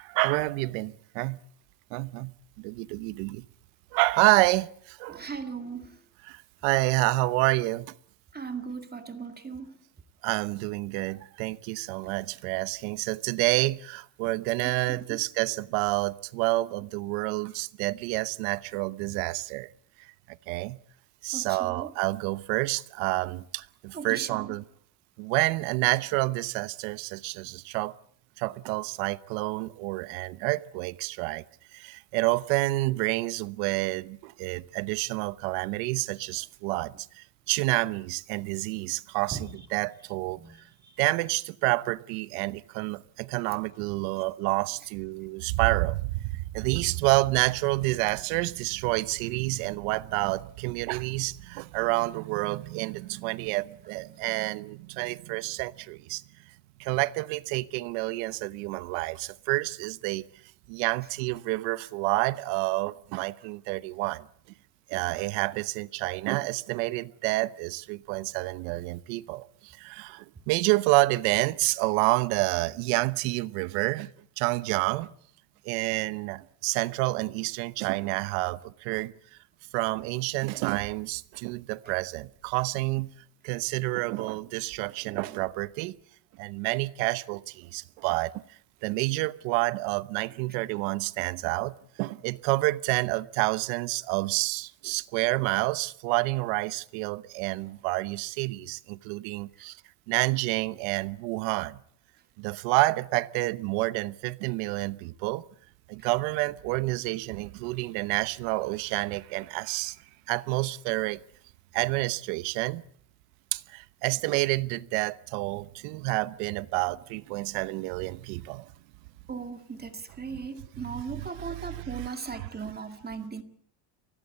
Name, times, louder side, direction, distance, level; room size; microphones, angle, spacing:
voice 1, 0.0-1.4 1.9-2.3 2.6-3.4 3.9-5.2 6.3-7.9 10.2-19.7 20.0-20.8 21.2-24.6 25.2-28.0 28.4-31.4 31.7-40.4 41.0-56.2 56.8-60.2 60.7-64.3 64.9-74.1 74.4-75.1 75.6-79.1 79.7-83.1 83.4-86.0 86.4-88.3 88.8-99.8 100.1-101.8 102.4-105.4 105.9-110.0 110.3-111.2 111.7-112.8 113.5-118.7, right 22 dB, 85° right, 1.1 m, -28 dB
voice 2, 5.1-6.0 8.3-9.8 14.9-15.2 19.0-19.2 21.3-21.9 23.9-24.6 39.3-39.7 40.4-41.0 63.4-63.5 81.8-81.9 84.2-84.4 85.1-85.5 97.6-97.7 99.6-99.7 119.3-123.4, right 5 dB, 20° right, 2.0 m, -38 dB
24.0 x 17.5 x 8.2 m
cardioid pair, 140°, 50 cm